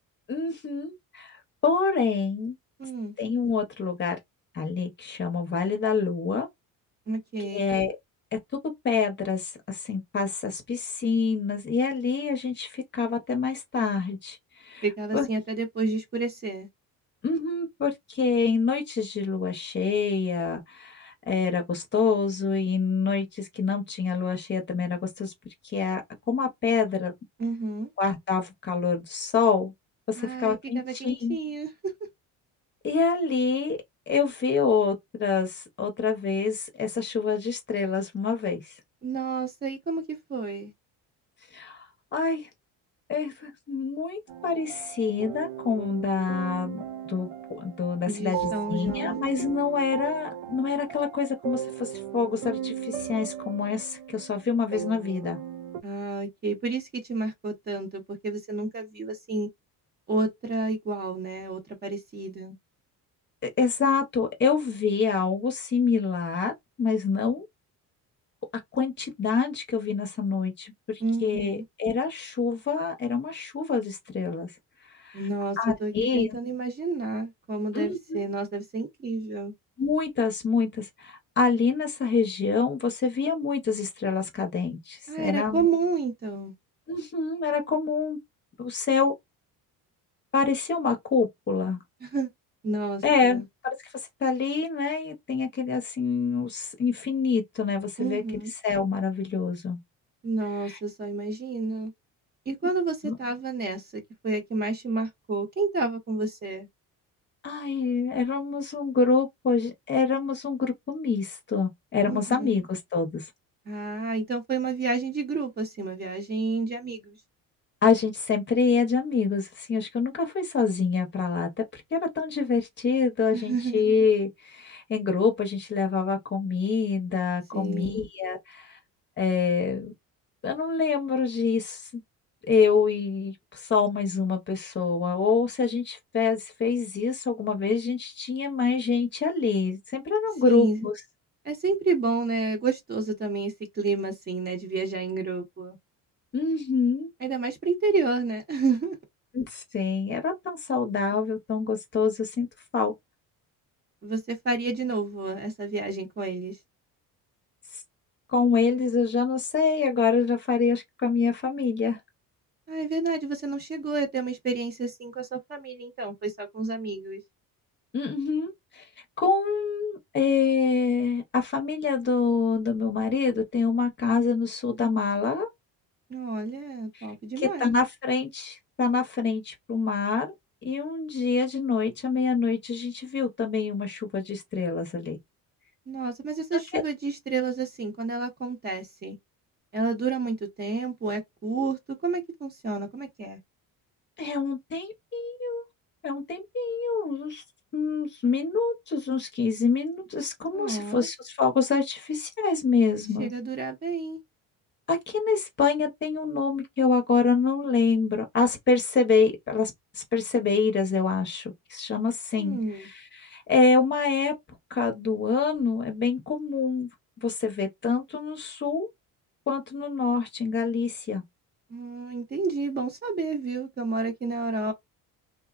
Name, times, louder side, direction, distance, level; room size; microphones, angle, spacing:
voice 1, 0.3-2.5 3.2-4.2 4.5-6.5 7.5-8.0 8.3-8.4 8.8-14.8 15.1-15.3 17.2-25.3 25.7-26.0 26.3-27.1 28.0-29.7 30.1-31.4 32.8-33.8 34.1-38.7 41.5-41.9 42.1-42.5 43.1-47.3 47.5-55.4 63.4-66.5 66.8-67.5 68.7-74.5 75.0-75.2 75.6-76.4 77.7-78.2 79.8-85.6 86.9-88.2 88.6-89.1 90.3-91.8 93.0-93.7 94.2-98.2 98.6-99.8 100.6-100.8 103.0-103.2 107.4-113.3 117.8-128.8 129.2-129.9 130.4-132.0 132.5-140.9 146.3-147.1 149.3-152.5 152.7-152.9 158.3-162.0 167.9-168.9 169.2-175.5 176.9-177.1 177.4-180.3 180.6-185.2 186.7-186.8 194.2-195.6 196.0-197.4 197.7-203.3 204.9-214.3 214.7-216.9 217.2-218.9 219.5-221.2, left 5 dB, 30° left, 0.7 m, -26 dB
voice 2, 2.8-3.1 7.1-7.7 14.8-16.7 27.4-27.9 30.2-31.7 39.0-40.7 48.1-49.2 55.8-59.5 60.1-62.6 71.0-71.6 75.1-79.5 85.1-86.5 92.0-92.3 92.6-93.4 98.0-98.5 100.2-101.9 102.5-106.7 112.1-112.6 113.7-117.2 123.3-123.8 127.5-128.1 140.4-140.9 141.4-145.8 147.2-149.0 154.0-156.6 162.7-167.2 176.1-177.7 185.9-189.2 189.7-193.4 200.5-201.1 203.2-204.2 212.4-212.9 221.7-224.7, right 3 dB, 25° right, 0.7 m, -30 dB
sound 1, 44.3-55.8, right 10 dB, 85° right, 0.7 m, -36 dB
3.2 x 2.0 x 2.3 m
cardioid pair, 170°, 36 cm